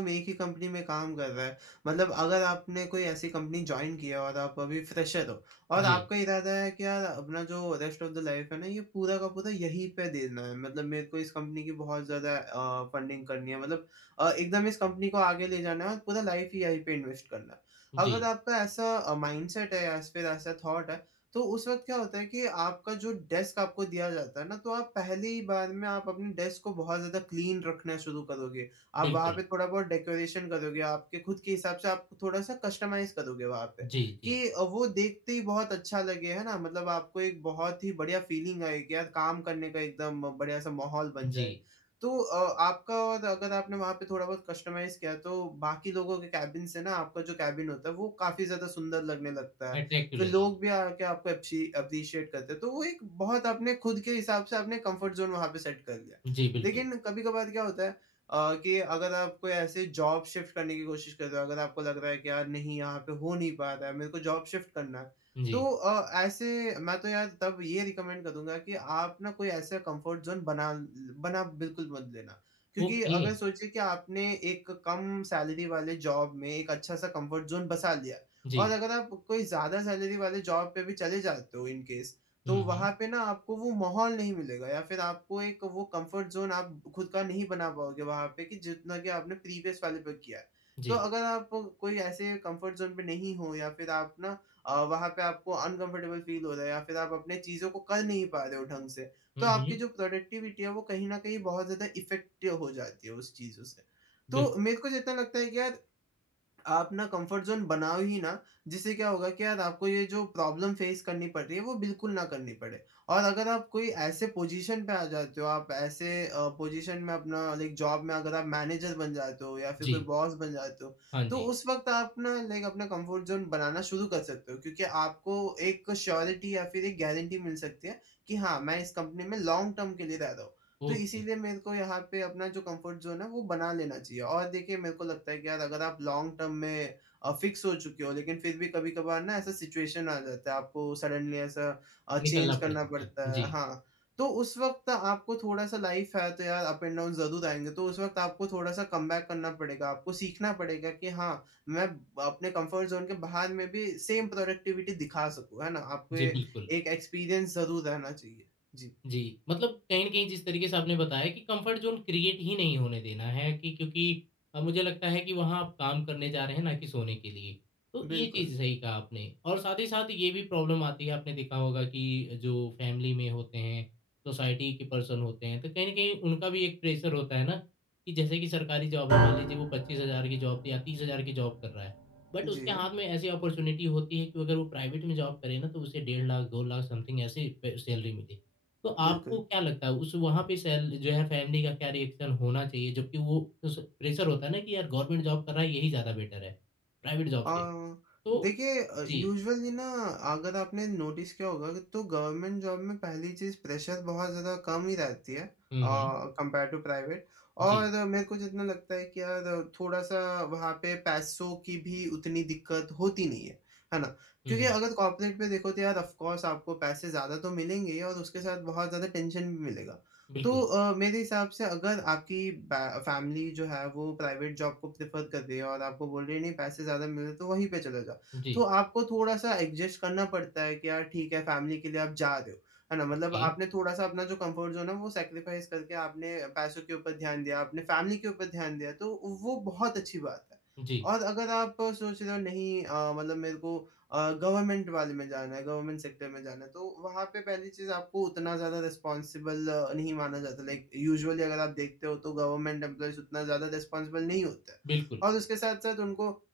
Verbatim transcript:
एक ही कंपनी में काम कर रहा है, मतलब अगर आपने कोई ऐसी कंपनी जॉइन किया और आप अभी फ्रेशर हो और जी। आपका इरादा है कि यार अपना जो रेस्ट ऑफ द लाइफ है ना ये पूरा का पूरा यहीं पे देना है, मतलब मेरे को इस कंपनी की बहुत ज़्यादा अ, फंडिंग करनी है, मतलब अ, एकदम इस कंपनी को आगे ले जाना है और पूरा लाइफ ही यहीं पे इन्वेस्ट करना है। अगर जी। आपका ऐसा अ, माइंडसेट है या फिर ऐसा थॉट है, तो उस वक़्त क्या होता है कि आपका जो डेस्क आपको दिया जाता है ना, तो आप पहली बार में आप अपने डेस्क को बहुत ज़्यादा क्लीन रखना शुरू करोगे। आप वहाँ बिल्कुल। पे थोड़ा बहुत डेकोरेशन करोगे, आपके खुद के हिसाब से आप थोड़ा-सा कस्टमाइज़ करोगे वहाँ पे, जी, जी। कि अ, वो देखते ही बहुत अच्छा लगे, है ना? मतलब आपको एक बहुत ही बढ़िया फीलिंग आए कि यार काम करने का एकदम बढ़िया-सा माहौल बन जी। जाए। तो अ, आपका और अगर आपने वहाँ पे थोड़ा बहुत कस्टमाइज़ किया, तो बाकी लोगों के केबिन से ना आपका जो केबिन होता है, वो काफ़ी ज़्यादा सुंदर लगने लगता है। अट्रैक्टिव फिर लगेगा। लोग भी आके आपको एप्शी एप्रिशिएट करते हैं। तो वो एक बहुत आपने खुद के हिसाब से आपने कम्फर्ट ज़ोन वहाँ पे सेट कर लिया। जी, बिल्कुल। लेकिन कभी-कभार क्या होता है अ, कि अगर आप कोई ऐसे जॉब शिफ्ट करने की कोशिश कर रहे हो, अगर आपको लग रहा है कि यार नहीं यहाँ पे हो नहीं पा रहा है, मेरे को जॉब शिफ्ट करना है। तो जी। अ, ऐसे मैं तो यार तब ये रिकमेंड करूँगा कि आप ना कोई ऐसा कम्फर्ट ज़ोन बना ल बना बिल्कुल मत लेना। क्योंकि ओके। अगर सोचिए कि आपने एक कम सैलरी वाले जॉब में एक अच्छा-सा कम्फर्ट ज़ोन बसा लिया और जी। अगर आप कोई ज़्यादा सैलरी वाले जॉब पे भी चले जाते हो इन केस, तो हुँ, हुँ। वहाँ पे ना आपको वो माहौल नहीं मिलेगा या फिर आपको एक वो कम्फर्ट ज़ोन आप खुद का नहीं बना पाओगे वहाँ पे कि जितना कि आपने प्रीवियस वाले पे किया है। तो जी। अगर आप कोई ऐसे कम्फर्ट ज़ोन पे नहीं हो या फिर आप ना अ, वहाँ पे आपको अनकम्फर्टेबल फ़ील हो रहा है या फिर आप अपने चीज़ों को कर नहीं पा रहे हो ढंग से, तो हुँ, आपकी हुँ। जो प्रोडक्टिविटी है वो कहीं न कहीं बहुत ज़्यादा इफ़ेक्टिव हो जाती है उस चीज़ों से। तो बिल्कुल। मेरे को जितना लगता है कि यार आप ना कंफर्ट ज़ोन बनाओ ही ना, जिससे क्या होगा कि यार आपको ये जो प्रॉब्लम फेस करनी पड़ रही है, वो बिल्कुल ना करनी पड़े। और अगर आप कोई ऐसे पोज़ीशन पे आ जाते हो, आप ऐसे अ, पोज़ीशन में अपना लाइक जॉब में अगर आप मैनेजर बन जाते हो या फिर जी। कोई बॉस बन जाते हो, हाँ तो जी। उस वक़्त आप ना लाइक अपना कंफर्ट ज़ोन बनाना शुरू कर सकते हो क्योंकि आपको एक श्योरिटी या फिर एक गारंटी मिल सकती है कि हाँ, मैं इस कंपनी में लॉन्ग टर्म के लिए रह रहा हूँ। तो ओके। इसीलिए मेरे को यहाँ पे अपना जो कंफर्ट ज़ोन है वो बना लेना चाहिए और देखिए मेरे को लगता है कि यार अगर आप लॉन्ग टर्म में अ, फिक्स हो चुके हो लेकिन फिर भी कभी-कभार ना ऐसा सिचुएशन आ जाता है, आपको सडनली ऐसा अ, निकलना चेंज पड़ करना सकता है। पड़ता है जी। हाँ, तो उस वक़्त आपको थोड़ा-सा लाइफ़ है तो यार अप एंड डाउन ज़रूर आएँगे, तो उस वक़्त आपको थोड़ा-सा कमबैक करना पड़ेगा, आपको सीखना पड़ेगा कि हाँ, मैं अपने कंफर्ट ज़ोन के बाहर में भी सेम प्रोडक्टिविटी दिखा सकूँ, है ना? आपको जी, ये बिल्कुल। एक एक्सपीरियंस ज़रूर रहना चाहिए। जी। जी, मतलब कहीं न कहीं जिस तरीके से आपने बताया कि कम्फ़र्ट ज़ोन क्रिएट ही नहीं होने देना है कि क्योंकि अ, मुझे लगता है कि वहाँ आप काम करने जा रहे हैं, ना कि सोने के लिए। तो ये बिल्कुल। चीज़ सही कहा आपने और साथ ही साथ ये भी प्रॉब्लम आती है, आपने देखा होगा कि जो फैमिली में होते हैं, सोसाइटी के पर्सन होते हैं, तो कहीं न कहीं उनका भी एक प्रेशर होता है ना, कि जैसे कि सरकारी जॉब है, मान लीजिए वो पच्चीस हज़ार की जॉब या तीस हज़ार की जॉब कर रहा है। बट उसके जी, हाथ में ऐसी अपॉर्च्युनिटी होती है कि अगर वो प्राइवेट में जॉब करे ना, तो उसे डेढ़ लाख, दो लाख समथिंग ऐसे पे सैलरी मिले। तो आपको बिल्कुल। क्या लगता है उस वहाँ पे सैल जो है फैमिली का क्या रिएक्शन होना चाहिए? जबकि वो उस प्रेशर होता है ना कि यार गवर्नमेंट जॉब कर रहा है यही ज़्यादा बेटर है, प्राइवेट जॉब अ, से। तो देखिए अ, जी। यूजुअली ना अगर आपने नोटिस किया होगा कि तो गवर्नमेंट जॉब में पहली चीज़ प्रेशर बहुत ज़्यादा कम ही रहती है हुँ, हुँ। अ, कंपेयर टू प्राइवेट जी। और मेरे को जितना लगता है कि यार थोड़ा-सा वहाँ पे पैसों की भी उतनी दिक्कत होती नहीं है, है ना? हुँ, क्योंकि हुँ। अगर कॉर्पोरेट में देखो तो यार ऑफ कोर्स आपको पैसे ज़्यादा तो मिलेंगे ही और उसके साथ बहुत ज़्यादा टेंशन भी मिलेगा। तो बिल्कुल। अ, मेरे हिसाब से अगर आपकी बै फैमिली जो है वो प्राइवेट जॉब को प्रेफ़र कर रही है और आपको बोल रही है नहीं पैसे ज़्यादा मिल रहे हैं तो वहीं पे चले जाओ। तो जी। आपको थोड़ा-सा एडजस्ट करना पड़ता है कि यार ठीक है फैमिली के लिए आप जा रहे हो, है ना? मतलब ओके। आपने थोड़ा-सा अपना जो कम्फर्ट ज़ोन है वो सैक्रिफ़ाइस करके आपने पैसों के ऊपर ध्यान दिया, आपने फैमिली के ऊपर ध्यान दिया तो वो बहुत अच्छी बात है। जी। और अगर आप सोच रहे हो नहीं अ, मतलब मेरे को अ, गवर्नमेंट वाले में जाना है, गवर्नमेंट सेक्टर में जाना है, तो वहाँ पे पहली चीज़ आपको उतना ज़्यादा रिस्पॉन्सिबल नहीं माना जाता। लाइक यूजुअली अगर आप देखते हो तो गवर्नमेंट एम्प्लॉइज़ उतना ज़्यादा रिस्पॉन्सिबल नहीं होते हैं। बिल्कुल। और उसके साथ-साथ उनको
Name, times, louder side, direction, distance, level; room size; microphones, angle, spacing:
voice 1, 0.0-21.0 21.3-28.7 28.9-33.9 34.2-41.5 42.0-49.8 50.2-56.2 56.6-57.9 58.3-65.1 65.5-72.4 72.7-78.2 78.6-82.1 82.5-90.4 90.9-94.4 94.6-99.1 99.4-103.7 104.3-105.8 106.6-108.4 108.7-112.8 113.1-120.9 121.3-127.9 128.3-130.5 130.9-136.9 137.2-143.8 144.2-151.4 151.7-156.3 156.7-158.4 158.7-158.9 168.0-168.5 182.4-182.8 189.0-189.4 197.4-198.0 198.3-205.5 205.8-207.2 207.6-213.5 213.9-220.0 220.4-232.6 232.9-240.4 241.0-243.8 244.1-254.8 255.2-256.3, right 3 dB, 15° right, 0.4 m, -33 dB
voice 2, 29.0-29.4 33.8-34.3 41.2-41.6 49.7-50.4 56.2-56.7 65.4-65.6 72.8-73.3 78.4-78.7 82.5-82.9 90.8-91.0 99.4-99.8 104.3-104.5 119.8-120.0 121.1-121.4 130.8-131.0 142.2-142.7 143.2-143.5 156.1-156.7 159.0-164.1 164.5-167.5 167.9-173.8 174.2-177.6 178.1-181.9 182.3-188.2 188.8-196.5 197.0-197.5 198.2-198.5 199.1-199.3 205.7-206.1 207.7-207.8 214.5-214.7 220.3-220.6 228.3-228.6 233.3-233.5 240.8-241.0 254.8-255.2, left 2 dB, 25° left, 0.6 m, -32 dB
sound 1, 179.1-187.3, right 2 dB, 75° right, 0.8 m, -35 dB
2.9 x 2.5 x 3.3 m
head